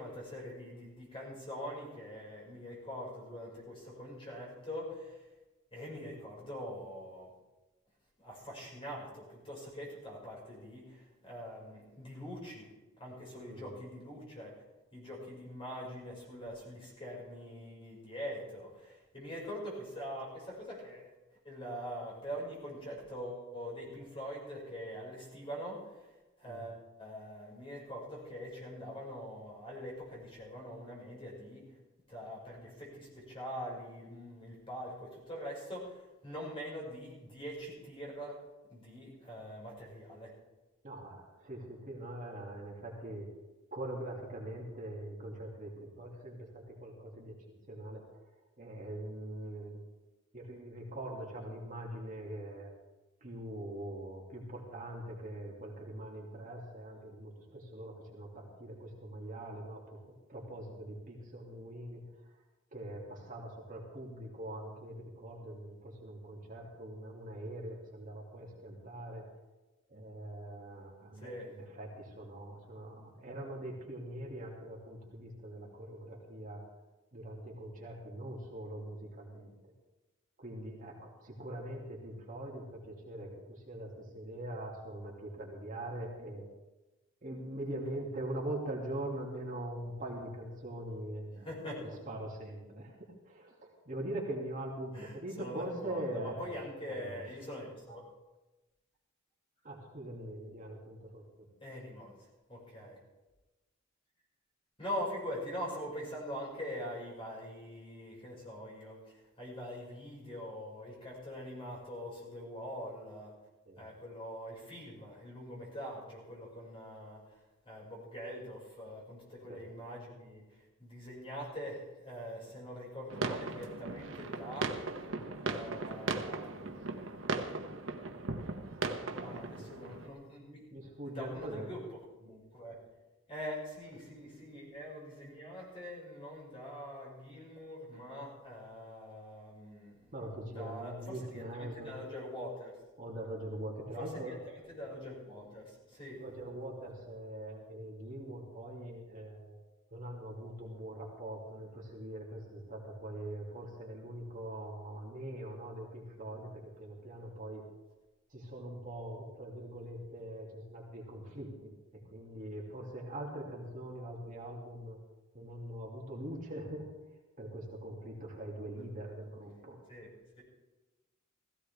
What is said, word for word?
un'altra serie di, di canzoni che mi ricordo durante questo concerto e mi ricordo affascinato, piuttosto che tutta la parte di, ehm, di luci, anche solo i giochi di luce, i giochi di immagine sul, sugli schermi dietro. E mi ricordo questa, questa cosa che il, per ogni concerto dei Pink Floyd che allestivano, eh, eh, mi ricordo che ci andavano, all'epoca dicevano una media di, tra, per gli effetti speciali, il palco e tutto il resto, non meno di dieci tir di eh, materiale. No, sì, sì, sì, no, in effetti coreograficamente i concerti dei Pink Floyd sono sempre stati qualcosa di eccezionale. Eh, il ricordo, diciamo, l'immagine più, più importante, che quella che rimane impressa, è anche molto spesso loro facevano partire questo maiale, no, a proposito di Pigs on the Wing, che passava sopra il pubblico. Anche mi ricordo forse in un concerto un, un aereo che si andava poi a schiantare. Eh, sì. In effetti sono, sono, erano dei pionieri anche dal punto di vista della coreografia durante i concerti, non solo musicalmente. Quindi ecco, sicuramente Pink Floyd, mi fa piacere che tu sia della stessa idea, sono una pietra miliare e, e mediamente una volta al giorno almeno un paio di canzoni le sparo sempre. Devo dire che il mio album preferito sono forse... Ma poi anche... Io sono... sono... Ah, scusami, Diana, ti ho interrotto. Eh, Rimorsi, ok. No, figurati, no, stavo pensando anche ai vari, che ne so io, ai vari video, il cartone animato su The Wall, eh, quello, il film, il lungometraggio, quello con eh, Bob Geldof, eh, con tutte quelle immagini disegnate, eh, se non ricordo bene, direttamente da... da uno del gruppo comunque. Eh, sì, sì, sì, erano disegnate non da Gilmour, ma ehm, no, da, forse direttamente da Roger Waters. O da Roger Waters. Forse direttamente da Roger Waters, sì. Roger Waters e, e Gilmour poi eh, non hanno avuto un buon rapporto nel proseguire. Questo è stato poi forse l'unico neo, no, dei Pink Floyd, perché piano piano poi ci sono un po', tra virgolette, ci sono stati dei conflitti e quindi forse altre canzoni, altri album non hanno avuto luce per questo conflitto fra i due leader del gruppo. Sì, sì.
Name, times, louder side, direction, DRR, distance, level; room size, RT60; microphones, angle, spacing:
voice 1, 0.0-5.2 5.7-7.3 8.2-12.7 13.0-14.6 14.9-21.1 21.4-26.1 26.4-31.8 32.1-38.4 38.7-40.3 71.2-71.5 91.4-92.0 94.9-98.1 101.6-102.1 102.5-103.0 104.8-113.3 113.8-117.4 117.7-124.8 125.4-127.5 129.1-130.6 131.1-132.8 133.3-140.1 140.4-142.8 144.0-144.3 144.6-146.3 169.9-170.1 170.4-170.5, equal, 30° left, -3 dB, 5.6 m, -44 dB
voice 2, 40.8-43.3 43.7-47.4 47.7-48.2 48.6-49.8 50.3-52.7 53.2-60.0 60.3-62.3 62.7-69.2 69.9-76.6 77.1-79.5 80.4-86.5 87.2-96.6 97.0-97.2 99.6-101.5 113.7-113.8 119.5-119.7 129.2-129.9 130.7-131.7 140.1-141.9 143.0-144.4 146.2-149.6 149.9-157.6 158.3-165.0 165.3-166.9 167.4-169.8, right 1 dB, 40° right, -2 dB, 2.4 m, -43 dB
sound 1, 123.1-130.1, right 3 dB, 75° right, 1.0 m, -38 dB
16.5 x 16.0 x 3.5 m, 1.1 s
head